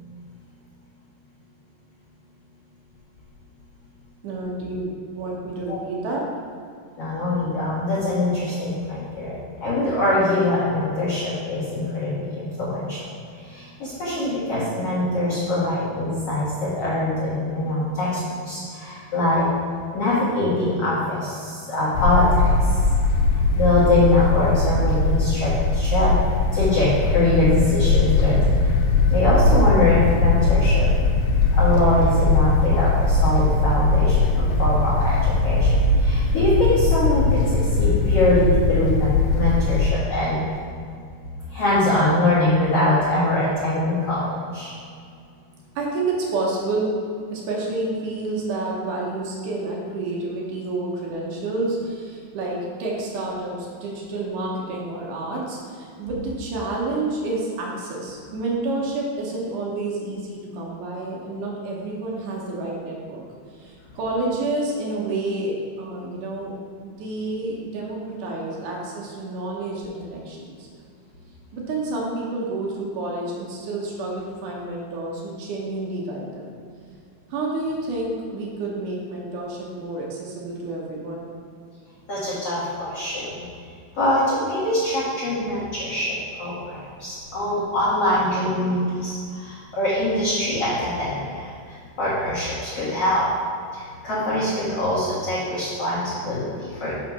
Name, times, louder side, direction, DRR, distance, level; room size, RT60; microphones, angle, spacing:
voice 1, 4.2-6.2 34.2-34.6 45.7-47.0 47.3-63.2 63.6-70.7 71.5-76.6 77.3-81.3, right 2 dB, 80° right, -3 dB, 1.8 m, -29 dB
voice 2, 7.0-9.3 9.6-13.0 13.5-18.1 18.4-19.4 19.9-22.5 23.5-26.1 26.5-28.4 28.6-28.8 29.1-30.9 31.5-35.7 36.0-40.4 41.5-44.2 44.5-44.7 82.1-83.4 84.0-86.1 86.4-91.5 92.0-93.2 93.7-97.0, left 1 dB, 60° left, -10 dB, 1.6 m, -23 dB
On The Train, 21.9-39.9, left 3 dB, 80° left, 2.9 m, -20 dB
6.5 x 5.9 x 6.0 m, 2.3 s
omnidirectional pair, 5.4 m